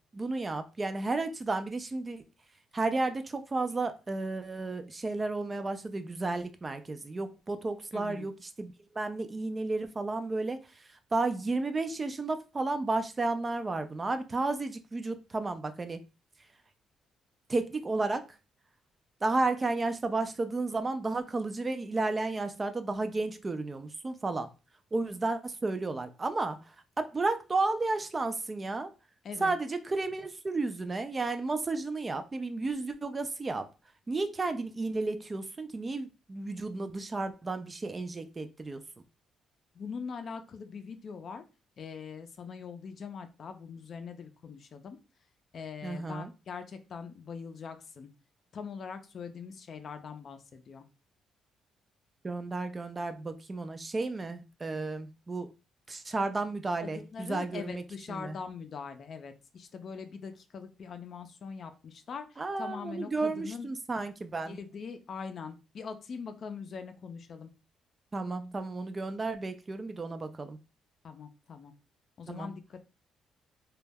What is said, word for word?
Bunu yap. Yani her açıdan bir de şimdi her yerde çok fazla e, şeyler olmaya başladı. Güzellik merkezi. Yok Hı botokslar, hı. yok işte bilmem ne iğneleri falan böyle. Daha yirmi beş yaşında falan başlayanlar var buna. Abi tazecik vücut tamam bak hani teknik olarak daha erken yaşta başladığın zaman daha kalıcı ve ilerleyen yaşlarda daha genç görünüyormuşsun falan. O yüzden söylüyorlar. Ama abi bırak doğal yaşlansın ya. Evet. Sadece kremini sür yüzüne. Yani masajını yap. Ne bileyim yüz yogası yap. Niye kendini iğneletiyorsun ki? Niye vücuduna dışarıdan bir şey enjekte ettiriyorsun? Bununla alakalı bir video var. Ee, sana yollayacağım hatta. Bunun üzerine de bir konuşalım. Ee, ben Aha. gerçekten bayılacaksın. Tam olarak söylediğimiz şeylerden bahsediyor. Gönder gönder bir bakayım ona. Şey mi? Ee, bu dışarıdan müdahale. Kadınların Güzel evet görünmek için mi? dışarıdan müdahale, evet, işte böyle bir dakikalık bir animasyon yapmışlar. Aa, Tamamen onu o görmüştüm kadının sanki ben. girdiği, aynen, bir atayım bakalım, üzerine konuşalım. Tamam tamam onu gönder bekliyorum bir de ona bakalım. Tamam tamam. O zaman Tamam. dikkat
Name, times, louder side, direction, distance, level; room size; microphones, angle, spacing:
voice 1, 0.1-2.2 2.7-16.0 17.5-18.4 19.2-24.5 24.9-28.9 29.4-33.7 34.1-38.8 45.8-46.3 52.2-55.5 55.9-57.8 58.1-58.4 62.4-64.6 68.1-70.6 72.3-72.5, right 3 dB, 30° right, 0.3 m, -32 dB
voice 2, 7.9-8.3 29.2-29.5 39.8-41.4 41.8-45.0 45.5-48.1 48.5-50.9 56.8-62.3 62.6-63.7 64.4-67.5 71.0-71.7 72.2-72.8, left 6 dB, 55° left, 0.4 m, -42 dB
2.2 x 2.0 x 3.3 m
cardioid pair, 90°, 0 cm